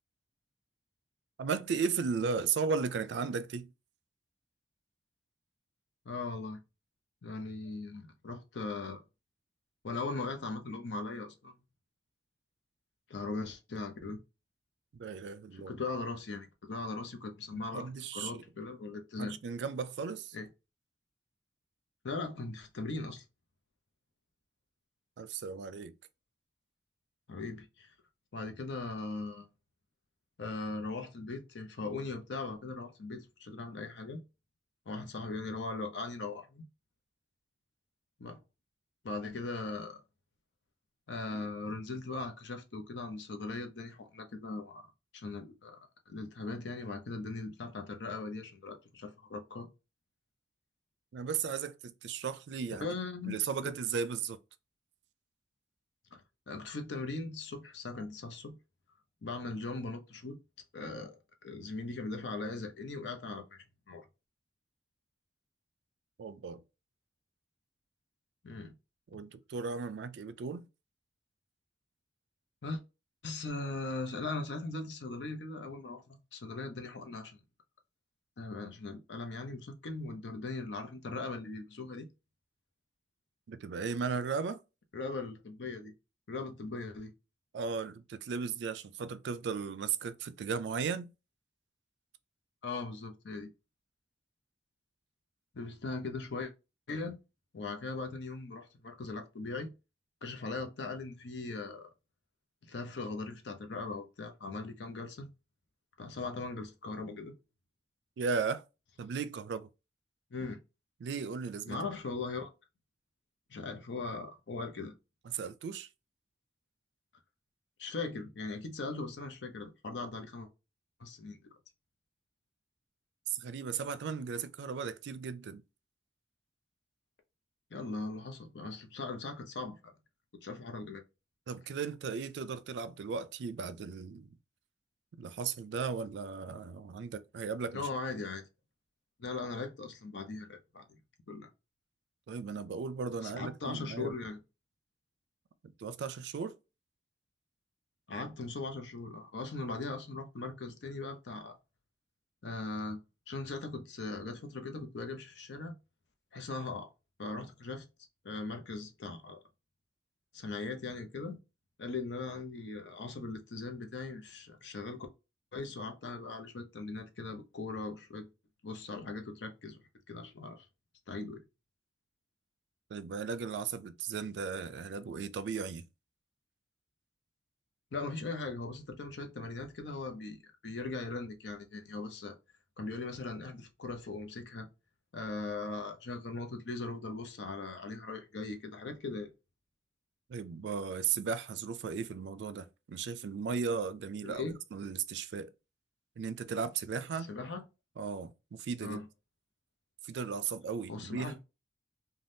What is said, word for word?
عملت ايه في الإصابة اللي كانت عندك دي؟ اه والله، يعني رحت. وانا اول ما وقعت عملت اغمى عليا اصلا بتاع ربع ساعه كده. لا إله إلا عشان كنت الله. واقع على راسي، يعني كنت واقع على راسي وكانت مسمعه بقى في محدش الفقرات وكده محدش والاتزان. كان جنبك خالص؟ ايه؟ لا لا، كنت في التمرين اصلا. ألف سلام عليك. حبيبي. بعد كده آه روحت البيت، يعني فاقوني وبتاع. بعد كده روحت البيت مش قادر اعمل اي حاجه. واحد صاحبي يعني روح اللي وقعني روحني. ب- بعد كده آه نزلت بقى كشفت وكده عند الصيدليه، اداني حقنه كده مع- عشان ال- الالتهابات يعني. وبعد كده اداني البتاع بتاعت الرقبه دي عشان دلوقتي مش عارف احركها. أنا بس عايزك ت- تشرح لي يعني آه، الإصابة جت إزاي بالظبط؟ أنا كنت في التمرين الصبح، الساعة كانت تسعة الصبح، بعمل جامب نط شوت. آه، زميلي كان بيدافع عليا زقني، وقعت على دماغي من ورا. أوبا. مم. والدكتور عمل معاك إيه بتقول؟ بس آه، لا أنا ساعتها نزلت الصيدلية كده. أول ما روحت رحت الصيدلية اداني حقنة عشان آه، عشان الألم يعني، مسكن. واداني اللي عارف أنت الرقبة اللي بيلبسوها دي. بتبقى إيه مالها الرقبة؟ الرقبة الطبية دي، الرقبة الطبية دي. اه، اللي بتتلبس دي عشان خاطر تفضل ماسكك في اتجاه معين. اه بالظبط، هي دي. لبستها كده شوية. وبعد كده بقى تاني يوم رحت المركز العلاج الطبيعي. كشف عليا وبتاع، قال إن في التهاب في الغضاريف بتاعت الرقبة وبتاع. فعمل لي كام جلسة، بتاع سبع تمن جلسات كهرباء كده. ياه، طب ليه الكهرباء؟ امم ليه؟ قول لي ما لازمتها. اعرفش والله، هو مش عارف، هو هو قال كده. ما سألتوش؟ مش فاكر يعني، اكيد سألته بس انا مش فاكر. الحوار ده عدى عليه خمس سنين دلوقتي. بس غريبة، سبعة تمن جلسات كهرباء ده كتير جدا. يلا اللي حصل بقى، بس الساعة الساعة كانت صعبة فعلا، كنتش عارف احرك دماغي. طب كده انت ايه، تقدر تلعب دلوقتي بعد ال- اللي حصل ده، ولا عندك هيقابلك اه مشاكل؟ عادي عادي. لا لا، انا لعبت اصلا بعديها، لعبت بعديها الحمد لله. طيب انا بقول برضه انا بس عايزك قعدت تيجي 10 معايا. شهور يعني. انت وقفت عشر شهور؟ قعدت مصاب 10 شهور. اه اصلا بعديها اصلا رحت مركز تاني بقى بتاع آه عشان ساعتها كنت جت فترة كده كنت باجي امشي في الشارع بحس ان انا هقع. فرحت كشفت آه مركز بتاع سمعيات يعني وكده. قال لي ان انا عندي عصب الاتزان بتاعي مش مش شغال كويس. وقعدت اعمل بقى على شويه تمرينات كده بالكوره وشويه تبص على حاجات وتركز وحاجات كده عشان اعرف استعيد يعني. طيب علاج العصب الاتزان ده علاجه ايه، طبيعي؟ لا مفيش اي حاجه، هو بس انت بتعمل شويه تمارينات كده، هو بي... بيرجع يرنك يعني تاني. هو بس كان بيقول لي مثلا احذف الكره فوق وامسكها. آه شغل نقطه ليزر وافضل بص على عليها رايح جاي كده، حاجات كده يعني. طيب آه، السباحة ظروفها ايه في الموضوع ده؟ انا شايف المية جميلة قوي الايه؟ اصلا للاستشفاء. ان انت تلعب سباحة. السباحه. اه، مفيدة اه. جدا. مفيدة للأعصاب قوي، هو السباحه مريحة.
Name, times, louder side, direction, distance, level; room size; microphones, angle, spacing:
voice 1, 1.4-3.7 15.0-15.7 17.7-18.4 19.2-20.4 25.2-25.9 51.1-52.9 53.2-54.4 66.2-66.6 69.1-70.7 83.5-84.6 87.5-91.1 108.2-108.6 109.0-109.7 111.0-111.8 115.3-115.9 123.3-125.6 131.5-134.4 135.2-137.9 142.3-144.2 145.6-146.5 172.9-175.8 190.3-194.4 194.7-195.5 196.2-197.3 198.0-199.0 200.0-201.4, right 5 dB, 75° right, 0.3 m, -36 dB
voice 2, 6.1-6.6 7.2-9.0 9.8-11.5 13.1-14.2 15.5-19.4 20.3-20.5 22.0-23.2 27.3-27.9 28.3-29.5 30.4-34.2 34.9-36.6 38.2-38.4 39.0-40.0 41.1-44.8 45.1-45.8 46.1-49.7 52.8-53.7 56.1-58.6 59.2-60.4 60.7-64.1 68.4-68.7 72.6-72.8 73.2-77.4 78.4-82.1 84.9-85.9 86.3-87.1 92.6-93.5 95.5-96.5 96.9-97.2 97.5-99.7 100.2-101.9 102.6-105.3 106.0-107.3 110.3-110.6 111.7-112.5 113.5-114.9 117.8-120.5 121.0-121.4 127.7-129.9 130.4-131.0 137.7-138.4 139.2-141.0 141.3-141.5 143.2-144.4 148.1-151.6 152.4-153.0 153.3-155.8 156.3-156.9 157.2-157.9 158.2-159.4 160.3-161.4 161.8-165.1 165.5-168.3 168.6-169.8 170.1-170.7 171.1-171.4 177.9-182.4 182.8-184.7 185.1-189.3 194.2-194.6 197.3-197.6 198.8-199.1 200.9-201.4, left 3 dB, 85° left, 0.6 m, -39 dB
2.6 x 2.3 x 3.3 m
head